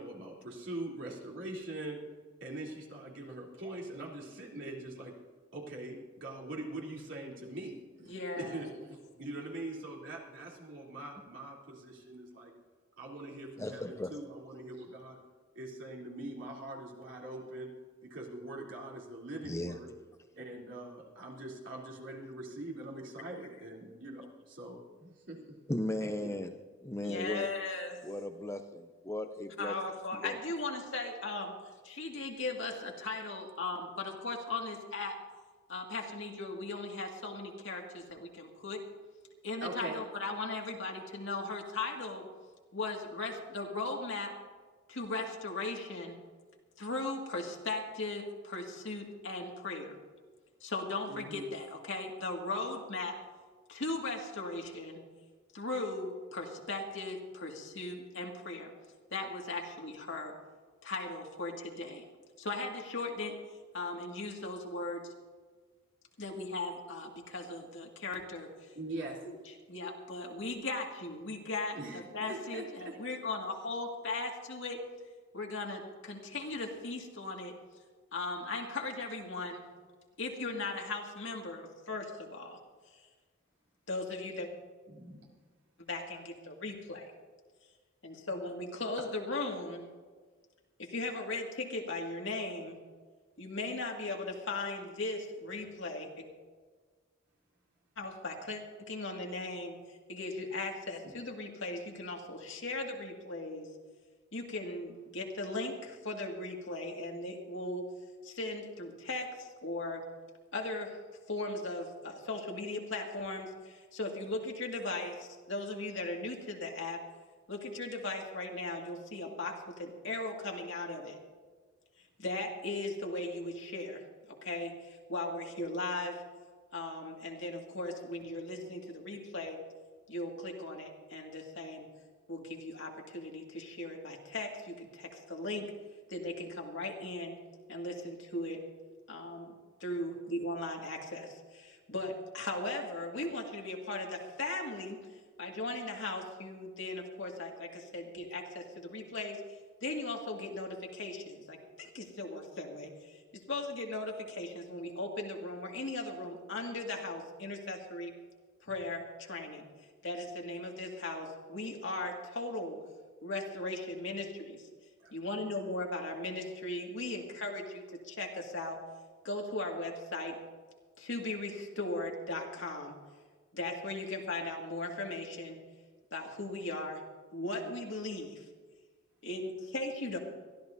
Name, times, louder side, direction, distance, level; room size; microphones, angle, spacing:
voice 1, 0.0-2.0 2.4-5.1 5.5-12.5 13.0-15.2 15.5-17.7 18.0-19.9 20.3-25.6 26.0-26.4 39.6-40.0 51.1-51.5 68.7-69.2 71.7-73.0 84.9-85.2 101.0-101.1 165.0-165.1, right 2 dB, 70° right, 3.3 m, -43 dB
voice 2, 8.1-8.6 27.0-28.0 29.6-31.5 31.8-35.2 35.7-38.8 39.4-42.3 42.7-44.3 44.9-46.2 46.8-49.9 50.6-53.1 53.7-55.0 55.5-58.7 59.1-60.3 60.8-62.0 62.4-63.4 63.7-65.0 66.2-68.7 69.2-69.3 69.7-74.8 75.3-77.5 78.1-79.6 80.2-82.6 83.9-84.5 85.9-87.1 88.0-89.9 90.8-92.8 93.4-96.3 98.0-103.7 104.3-107.8 108.2-110.0 110.5-111.0 111.3-117.0 117.5-121.2 122.2-124.0 124.4-126.2 126.7-129.6 130.1-131.9 132.3-135.7 136.1-137.3 137.7-138.6 139.1-139.5 139.8-145.0 145.4-158.1 158.6-159.6 160.0-162.8 163.2-164.7 165.1-168.8 169.2-170.4 171.0-172.9 173.5-175.6 176.1-177.0 177.3-178.4 179.2-180.2, left 2 dB, 70° left, 2.1 m, -38 dB
voice 3, 13.6-14.1 19.4-19.8 25.7-26.5 26.8-27.5 28.0-29.7 30.1-30.4, left 1 dB, 15° left, 0.5 m, -36 dB
23.0 x 14.0 x 2.7 m
head